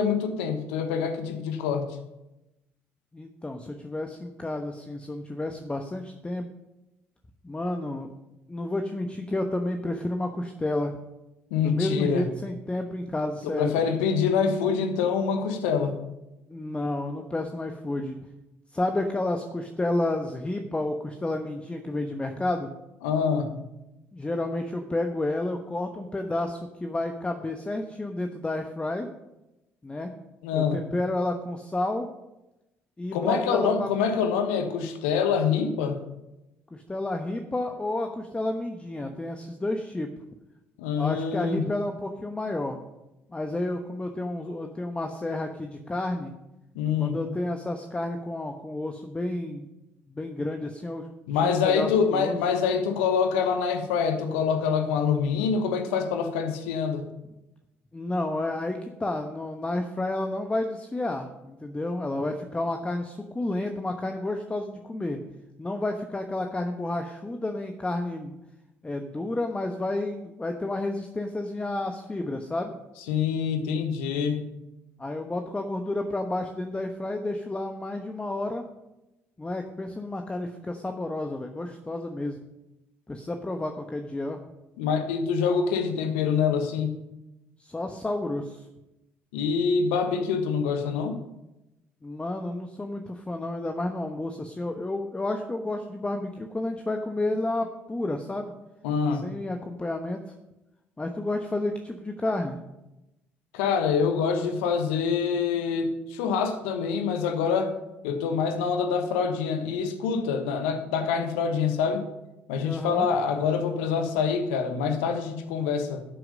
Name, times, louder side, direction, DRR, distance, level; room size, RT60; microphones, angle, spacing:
voice 1, 0.0-1.9 11.5-12.3 13.4-16.0 23.0-23.6 30.4-30.8 33.1-36.0 40.8-41.7 46.7-47.2 51.3-57.1 73.1-74.4 84.8-87.0 89.3-91.2 98.8-99.3 103.5-107.8 108.0-112.1 112.5-116.0, left 6 dB, 75° left, 7 dB, 1.3 m, -25 dB
voice 2, 3.1-6.5 7.4-8.1 8.5-11.0 11.6-13.7 16.5-18.2 18.7-22.7 24.1-29.1 29.8-30.1 30.5-32.1 33.0-33.9 36.7-40.1 41.0-42.8 43.3-46.3 47.0-49.7 50.1-51.1 51.4-52.4 57.9-65.2 65.6-68.4 68.8-72.7 75.0-78.7 79.4-82.4 83.1-84.4 87.6-88.7 92.0-98.5 99.2-100.2 101.0-102.6 112.6-113.1, left 2 dB, 15° left, 5 dB, 1.1 m, -31 dB
13.0 x 7.9 x 5.3 m, 0.95 s
figure-of-eight pair, 50°, 7 cm